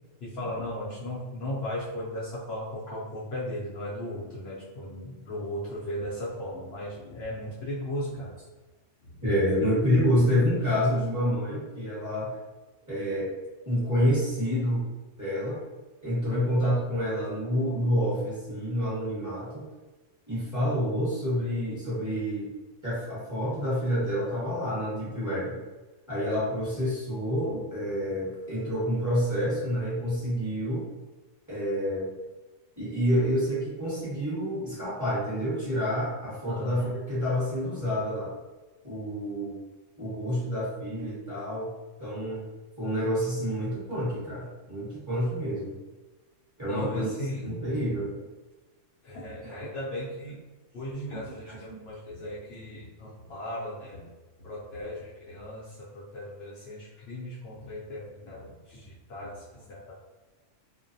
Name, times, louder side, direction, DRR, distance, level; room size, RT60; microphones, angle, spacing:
voice 1, 0.2-8.3 9.0-9.2 36.5-36.8 46.7-47.6 49.0-50.4 50.7-54.1 54.4-60.0, left 1 dB, 65° left, -7 dB, 0.8 m, -37 dB
voice 2, 9.2-12.4 12.9-13.3 13.7-14.8 15.2-15.6 16.0-19.6 20.3-22.5 22.8-25.6 26.1-30.9 31.5-32.1 32.8-38.3 38.8-39.6 40.0-41.7 42.0-42.4 42.8-45.7 46.6-47.1 47.4-48.1 49.4-49.5 51.1-51.8, equal, 15° right, -10 dB, 1.0 m, -28 dB
2.4 x 2.1 x 2.6 m, 1.2 s
omnidirectional pair, 1.3 m